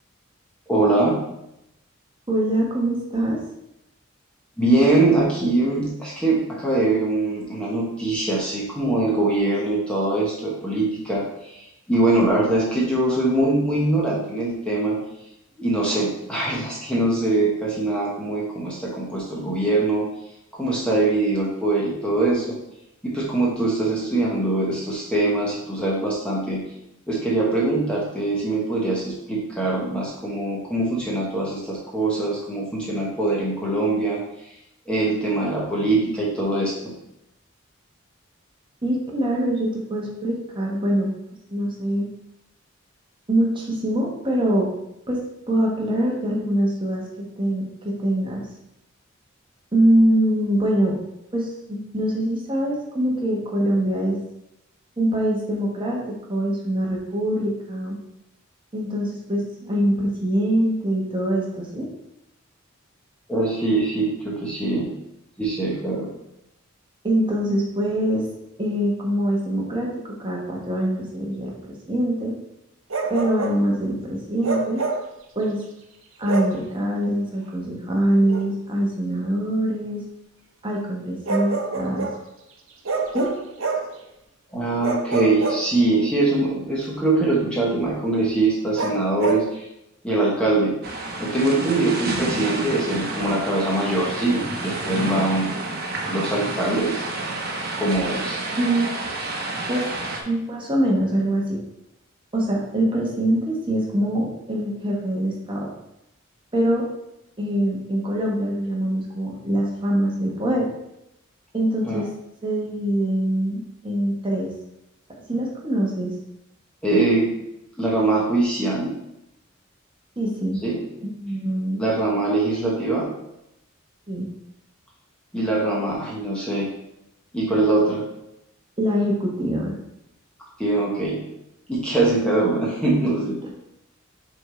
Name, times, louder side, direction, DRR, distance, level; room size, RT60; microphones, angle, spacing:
voice 1, 0.7-1.2 4.6-15.0 15.6-20.0 20.5-22.6 23.0-26.7 27.1-34.5 34.9-36.9 63.3-64.9 65.4-66.1 84.5-89.7 90.0-90.8 91.2-95.5 96.1-97.1 97.8-98.4 111.8-112.0 116.8-117.3 117.8-118.9 120.6-120.7 121.8-123.1 125.3-126.7 127.3-128.1 130.6-131.2 131.7-133.4, right 2 dB, 5° left, -5 dB, 1.0 m, -22 dB
voice 2, 2.3-3.4 38.8-41.1 41.5-42.1 43.3-44.7 45.1-45.2 45.5-48.5 49.7-51.0 51.3-54.2 55.0-58.0 58.7-61.9 67.0-68.2 68.6-69.9 70.2-72.3 73.1-74.8 75.3-75.6 76.2-80.0 80.6-82.1 83.1-83.3 98.6-98.9 99.7-99.8 100.2-101.6 102.3-105.7 106.5-106.8 107.4-110.7 111.5-112.1 112.4-114.5 115.3-116.1 120.2-120.6 121.2-121.8 124.1-124.3 128.8-129.7 133.4-133.5, right 1 dB, 25° right, -2 dB, 1.1 m, -23 dB
Bark, 72.9-73.6 74.4-75.1 76.3-76.6 78.3-78.5 81.3-82.2 82.9-84.0 84.8-86.1 88.8-89.5, right 3 dB, 75° right, 0.7 m, -27 dB
sound 1, 90.8-100.2, right 2 dB, 50° right, 0.9 m, -30 dB
6.3 x 3.8 x 4.2 m, 0.84 s
head